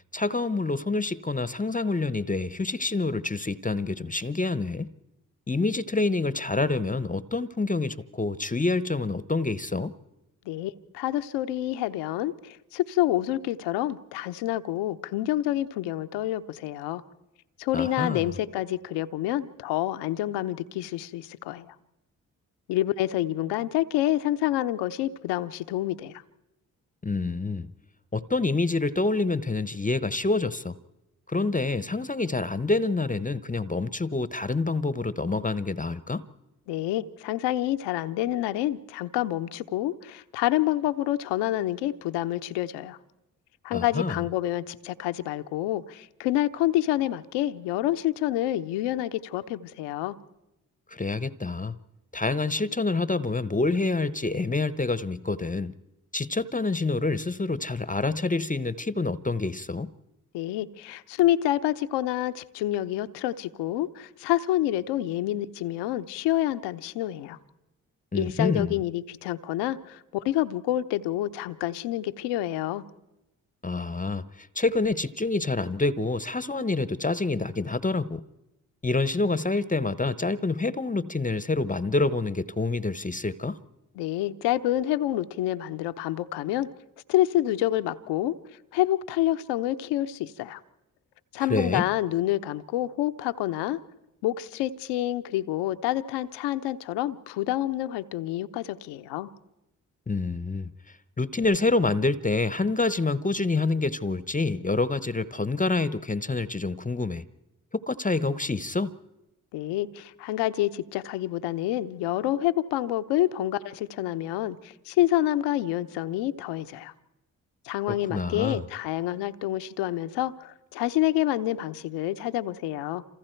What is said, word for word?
차가운 물로 손을 씻거나 상상 훈련이 돼 휴식 신호를 줄 수 있다는 게 좀 신기하네. 이미지 트레이닝을 잘하려면 어떤 풍경이 좋고 주의할 점은 어떤 게 있어? 네, 파도 소리, 해변, 숲속 오솔길처럼 단순하고 긍정적인 풍경을 떠올려 보세요. 소리나 아하. 냄새까지 그려보면 더 안정감을 느끼실 수 있을 거예요. 일 분에서 이 분간 짧게 상상하는 것이 부담 없이 도움이 돼요. 음. 어떤 이미지를 떠올리면 되는지 이해가 쉬워졌어. 그런데 상상이 잘 안 되는 날에는 그냥 멈추고 다른 방법으로 넘어가는 게 나을까? 네, 상상이 잘 안 되는 날엔 잠깐 멈추고 다른 방법으로 전환하는 게 부담을 줄여줘요. 한 가지 아하. 방법에만 집착하지 말고 그날 컨디션에 맞게 여러 실천을 유연하게 조합해 보세요. 그래야겠다. 다양한 실천을 하다 보면 뭘 해야 할지 애매할 때가 좀 있거든. 지쳤다는 신호를 스스로 잘 알아차릴 수 있는 팁은 어떤 게 있어? 네, 숨이 짧아지거나 집중력이 흐트러지고 사소한 일에도 예민해지면 쉬어야 한다는 신호예요. 일상적인 음흠. 일이 귀찮거나 머리가 무거울 때도 잠깐 쉬는 게 필요해요. 아, 최근에 집중이 잘 안 되고 사소한 일에도 짜증이 나긴 하더라고. 이런 신호가 쌓일 때마다 짧은 회복 루틴을 새로 만들어 보는 게 도움이 될 수 있을까? 네, 짧은 회복 루틴을 만들어 반복하면 스트레스 누적을 막고 회복 탄력성을 키울 수 있어요. 삼 그래? 분간 눈을 감고 호흡하거나 목 스트레칭 그리고 따뜻한 차 한 잔처럼 부담 없는 활동이 효과적이에요. 음, 루틴을 새로 만들 때 한 가지만 꾸준히 하는 게 좋을지 여러 가지를 번갈아 해도 괜찮을지 좀 궁금해. 효과 차이가 혹시 있어? 네, 한 가지에 집착하기보다는 여러 회복 방법을 번갈아 실천하면 신선함과 유연성이 더해져요. 상황에 맞게 그렇구나. 다양한 활동을 시도하면서 자신에게 맞는 방식을 찾아보세요.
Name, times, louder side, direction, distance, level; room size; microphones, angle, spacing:
voice 1, 0.1-4.9 5.5-9.9 17.7-18.3 27.0-27.7 28.1-30.8 31.3-36.3 43.7-44.2 50.9-51.8 52.1-55.7 56.1-59.9 68.1-68.8 73.6-78.2 78.8-83.6 91.4-91.8 100.1-107.3 107.7-108.9 117.9-118.6, left 3 dB, 20° left, 0.9 m, -27 dB
voice 2, 10.4-17.0 17.6-21.7 22.7-26.2 36.7-43.0 43.6-50.2 60.3-67.4 68.1-72.8 84.0-86.7 87.1-88.3 88.7-90.6 91.3-93.8 94.2-99.3 109.5-116.9 117.6-123.0, left 14 dB, 80° left, 0.9 m, -28 dB
28.0 x 26.5 x 4.5 m
hypercardioid pair, 40°, 40 cm